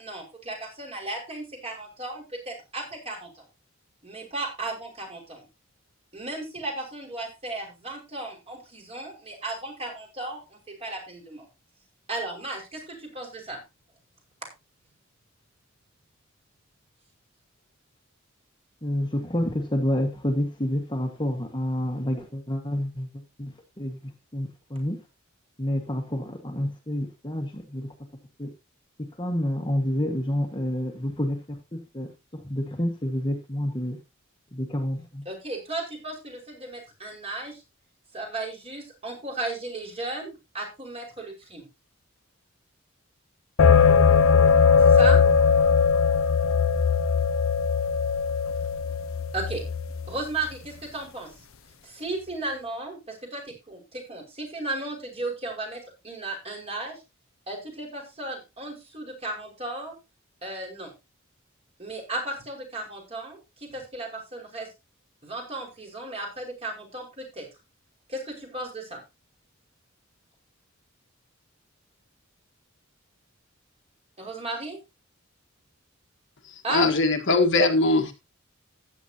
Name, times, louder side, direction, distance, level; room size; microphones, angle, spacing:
voice 1, 0.0-3.4 4.0-5.5 6.1-11.5 12.1-13.6 35.3-37.6 38.1-41.6 44.8-45.2 49.3-49.6 50.1-51.3 51.8-53.4 53.7-55.8 56.0-57.0 57.5-60.0 60.4-60.9 61.8-64.7 65.2-67.4 68.1-69.0 74.2-74.8 76.6-76.9, right 2 dB, 30° right, 5.4 m, -35 dB
voice 2, 18.8-25.0 25.6-27.9 28.4-28.5 29.0-34.0 34.5-35.2, left 1 dB, 25° left, 1.7 m, -29 dB
sound 1, 43.6-50.1, left 6 dB, 80° left, 0.9 m, -20 dB
voice 3, 76.7-78.1, left 2 dB, 65° left, 1.6 m, -21 dB
14.5 x 10.0 x 2.9 m
head